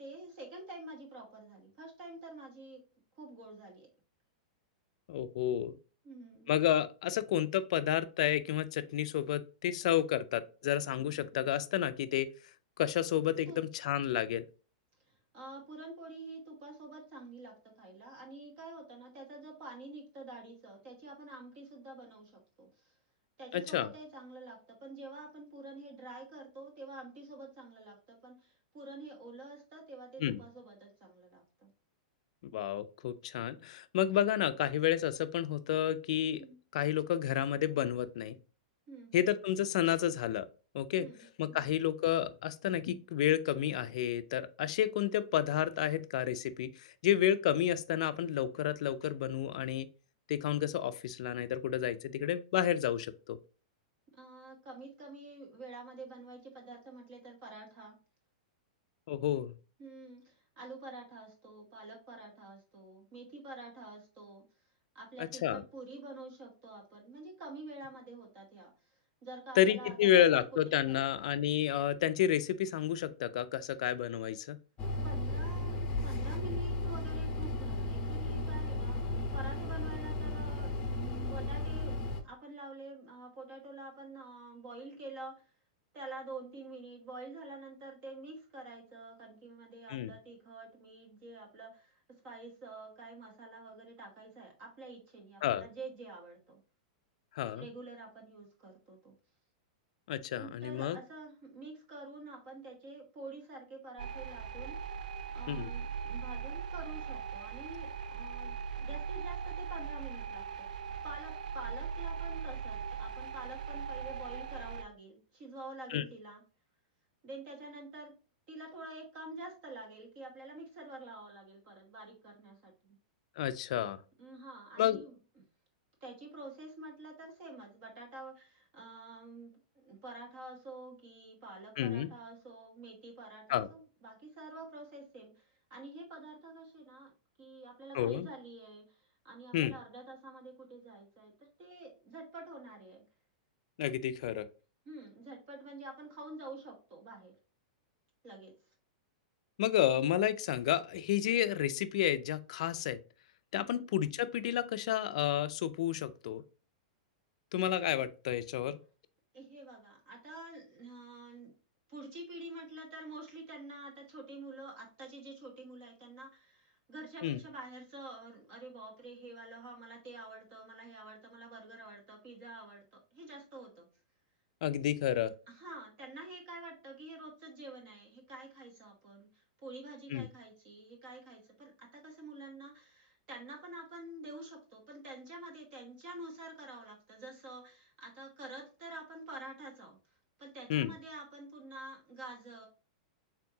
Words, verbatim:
ते second time माझी proper झाली. फर्स्ट टाईम तर माझी खूप गोड झाली आहे. ओहो! हं. मग अ, असं कोणतं पदार्थ आहे किंवा चटणीसोबत ते सर्व्ह करतात? जरा सांगू शकता का? असतं ना, की ते कशासोबत एकदम छान लागेल? अ, पुरणपोळी ही तुपासोबत चांगली लागतं खायला आणि काय होतं ना, त्याचं जे पाणी निघतं डाळीचं, त्याची आपण आमटीसुद्धा बनवू शकतो. अच्छा. त्याच्यासोबतही चांगलं लागतं. पण जेव्हा आपण पुरण हे ड्राय करतो, तेव्हा आमटीसोबत चांगलं लागतं. पण पुरण हे ओलं असतं, तेव्हा ते हं. तुपासोबतच चांगलं लागतं. वॉव! खूप छान. मग बघा ना, काही वेळेस असं पण होतं, की हं, काही लोकं घरामध्ये बनवत नाही. हं, हे तर तुमचं सणाचं झालं, ओके. हं, मग हं. काही लोकं असतं ना, की वेळ कमी आहे, तर असे कोणते पदार्थ आहेत का रेसिपी, जे वेळ कमी असताना आपण लवकरात लवकर बनवू आणि ते खाऊन कसं ऑफिसला नाहीतर कुठं जायचं तिकडे बाहेर जाऊ शकतो? अ, कमीत कमी वेळामध्ये बनवायचे पदार्थ म्हटले तर पराठा. हो. हं, आलू पराठा असतो, पालक पराठा असतो, मेथी पराठा असतो. आपल्या अच्छा. तिखट पुरी बनवू शकतो आपण. म्हणजे कमी वेळामध्ये होतात ह्या. जर का तरी आपल्याला किती अर्ध्या वेळ तासात लागतो कुठे त्यांना जायचं आणि अ, त्यांची रेसिपी सांगू शकता का, कसं काय बनवायचं? पंधरा पंधरा मिनिट वगैरे खूप झालं. ॲक्चुअली काय आहे ना, पराठे बनवायला तर अ, बटाटे आपण लावले, अ, पोटॅटोला आपण बॉईल केलं, त्याला दोन तीन मिनिट बॉईल झाल्यानंतर ते मिक्स करायचं. कणकीमध्ये हं. आपलं तिखट, मीठ जे आपलं स्पाइस अ, काय मसाला वगैरे टाकायचा आहे आपल्या इच्छेने, हां, आपल्याला जे-जे आवडतं. हां. रेग्युलर आपण यूज करतो तो. अच्छा अं, आणि तर मग? असं मिक्स करून आपण त्याचे पोळीसारखे पराठे लाटून अ, हं. भाजून करू शकतो आणि अ, जास्तीत जास्त ते पंधरा मिनिट लागतं. पालक पालकला पण तसंच. आपण पालक पण पहिले बॉईल करावं लागेल, शिजवावं हं. लागेल तिला. देन त्याच्यानंतर तिला थोडं एक काम जास्त लागेल, की आपल्याला मिक्सरवर लावावं लागेल परत बारीक करण्यासाठी. अच्छा. अं, हां आणि मग त्याची प्रोसेस म्हटलं तर सेमच. बटाटा अं, पराठा असो की पालक हं. पराठा असो, मेथी पराठा हां. असो, बाकी सर्व प्रोसेस सेम. आणि हे पदार्थ कसे ना, की आपल्याला घाई हो. झाली आहे आणि हं. आपल्याला अर्ध्या तासामध्ये कुठे जायचं आहे, तर ते झटपट होणारे आहे. अगदी खरं. हं, झटपट म्हणजे आपण खाऊन जाऊ शकतो बाहेर लगेच. मग अ, मला एक सांगा, हे जे रेसिपी आहेत, ज्या खास आहेत, त्या आपण हं. पुढच्या पिढीला कशा अ, सोपवू शकतो? तुम्हाला काय वाटतं याच्यावर? हे बघा, आता अ, पुढची पिढी म्हटलं तर मोस्टली त्यांना आता छोटी मुलं आत्ताचे जे छोटे मुलं आहेत त्यांना हं. घरच्यापेक्षा बाहेरचं अ, अरे बापरे! हे वालं हां, मला ते आवडतं, मला हे आवडतं, मला बर्गर आवडतं, पिझ्झा आवडतं, हे जास्त होतं. अगदी खरं. हां, त्यांना हे काय वाटतं, की हे रोजचंच जेवण आहे. हे काय खायचं आपण? पोळी भाजी हं. काय खायची? हे काय खायचं? पण आता कसं मुलांना त्यांना पण आपण देऊ शकतो, पण त्यांच्यामध्ये त्यांच्यानुसार करावं लागतं. जसं आता करत तर आपण पराठाच आहोत, पण हं. त्याच्यामध्ये आपण पुन्हा गाजर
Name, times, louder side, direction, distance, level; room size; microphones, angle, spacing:
voice 1, 0.0-2.8 3.2-3.9 6.0-6.5 13.5-13.6 15.0-22.3 22.6-22.9 23.4-31.7 36.4-36.6 38.9-39.3 41.0-41.7 54.1-58.0 59.8-64.4 64.9-68.7 69.2-70.6 70.9-71.2 75.0-85.5 85.9-96.6 97.5-99.1 100.4-104.8 105.3-116.4 117.2-118.1 118.5-123.0 124.2-125.2 126.0-137.1 137.4-139.0 139.2-143.0 144.9-147.3 148.2-148.5 153.5-153.8 159.3-161.5 161.9-173.9 175.5-190.0 190.4-192.7, right 2 dB, 35° right, 1.1 m, -48 dB
voice 2, 5.1-5.8 6.5-12.3 12.8-14.5 23.5-23.9 30.2-30.4 32.5-36.5 36.7-38.4 39.1-40.5 40.7-41.1 41.4-49.9 50.3-53.4 59.1-59.5 65.2-65.6 69.6-74.6 89.9-90.1 95.4-95.7 97.4-97.7 100.1-101.0 105.5-105.7 115.9-116.0 123.4-124.0 124.8-125.0 131.8-132.1 133.5-133.7 137.9-138.3 139.5-139.7 143.8-144.5 149.6-153.0 153.5-156.4 157.5-158.8 167.2-167.4 174.6-175.3 180.1-180.3 190.7-190.9, left 11 dB, 60° left, 0.4 m, -31 dB
Air Vent, 74.8-82.2, left 1 dB, 20° left, 0.7 m, -34 dB
sound 1, 104.0-114.8, right 6 dB, 80° right, 0.4 m, -40 dB
4.5 x 3.6 x 2.7 m
supercardioid pair, 160°, 4 cm